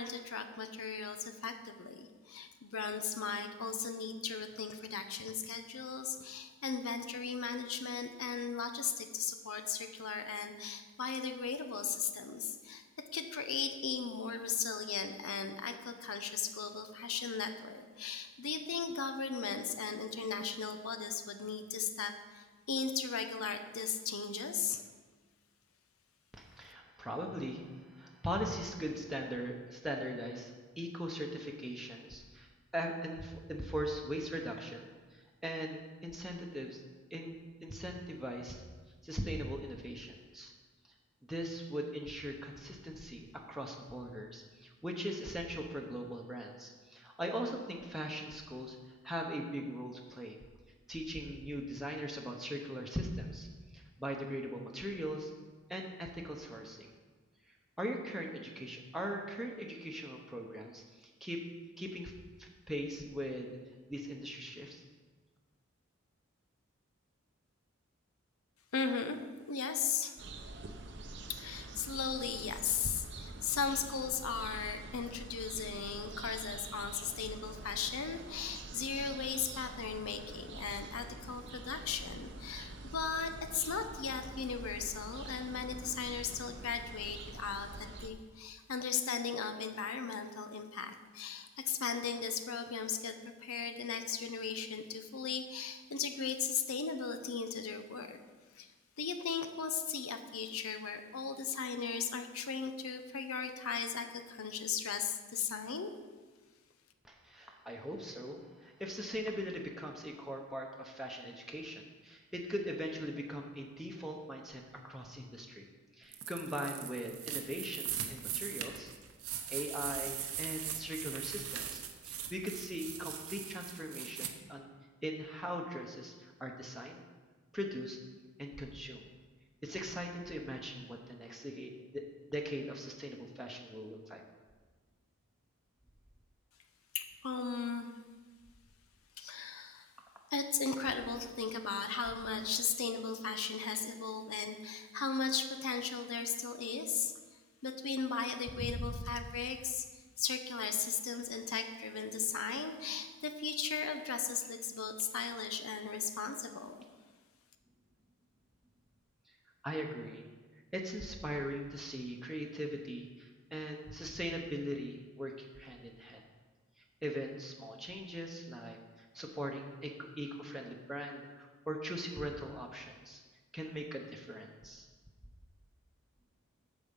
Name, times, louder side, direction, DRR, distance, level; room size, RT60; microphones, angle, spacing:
voice 1, 0.0-12.8 13.1-24.9 68.7-69.2 69.5-70.2 71.3-98.2 98.5-98.7 99.0-105.9 136.9-137.9 139.2-139.9 140.3-147.1 147.6-156.8, left 6 dB, 80° left, 8 dB, 0.8 m, -37 dB
voice 2, 26.3-36.8 37.1-38.6 39.0-40.5 40.8-40.9 41.3-50.4 50.9-53.5 53.7-55.3 55.7-56.9 57.5-61.4 61.8-62.1 62.4-63.6 63.9-64.8 107.0-115.7 115.9-118.9 119.5-124.7 125.0-127.0 127.5-128.0 128.4-129.1 129.6-134.2 148.6-149.0 159.6-160.3 160.7-166.2 166.8-173.2 173.5-174.9, equal, ahead, -1 dB, 0.9 m, -41 dB
sound 1, 70.2-88.1, right 2 dB, 55° right, 0.7 m, -47 dB
sound 2, 116.1-124.3, right 9 dB, 85° right, 0.9 m, -40 dB
14.0 x 4.9 x 5.4 m, 1.4 s
head